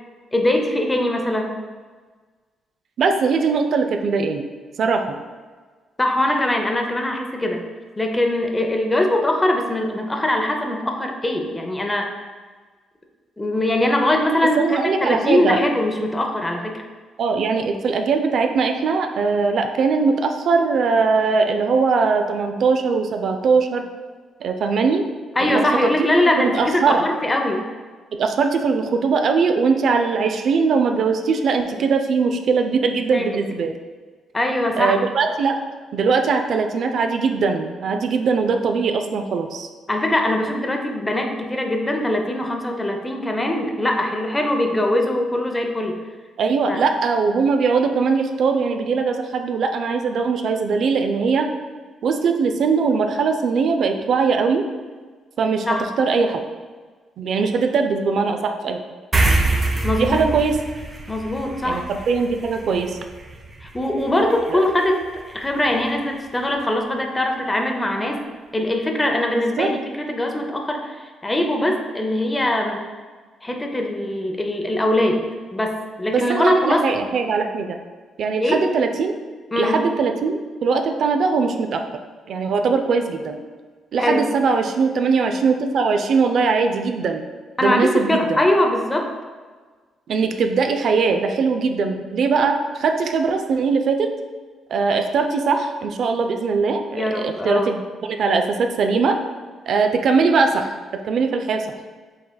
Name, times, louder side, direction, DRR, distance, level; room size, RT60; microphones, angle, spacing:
voice 1, 0.3-1.5 6.0-7.6 8.0-12.1 13.4-14.6 15.0-16.8 25.4-27.6 33.1-33.3 34.3-35.0 39.9-46.0 46.7-46.8 55.7-55.8 59.8-60.3 61.1-61.8 63.6-65.0 65.3-68.2 68.5-72.8 73.4-76.9 78.4-78.6 79.5-79.8 84.0-84.3 87.6-89.1 96.9-97.8, left 1 dB, 15° left, 3 dB, 0.6 m, -22 dB
voice 2, 3.0-4.5 4.8-5.0 14.6-15.6 17.2-23.8 24.4-25.0 25.4-25.9 26.4-27.0 28.1-33.7 34.8-35.6 35.9-39.7 46.4-51.5 52.0-54.6 55.4-55.7 56.0-56.4 57.2-58.8 60.0-60.6 61.6-63.0 64.5-64.6 69.3-69.7 76.1-77.8 78.2-79.1 79.6-81.8 82.3-83.4 83.9-87.2 87.6-88.4 90.1-94.1 94.7-97.8 98.1-99.1 99.7-100.7 101.0-101.7, right 5 dB, 65° right, 5 dB, 0.3 m, -20 dB
sound 1, 59.1-65.9, right 2 dB, 25° right, 0.7 m, -26 dB
5.7 x 3.3 x 2.2 m, 1.4 s
cardioid pair, 90°, 0 cm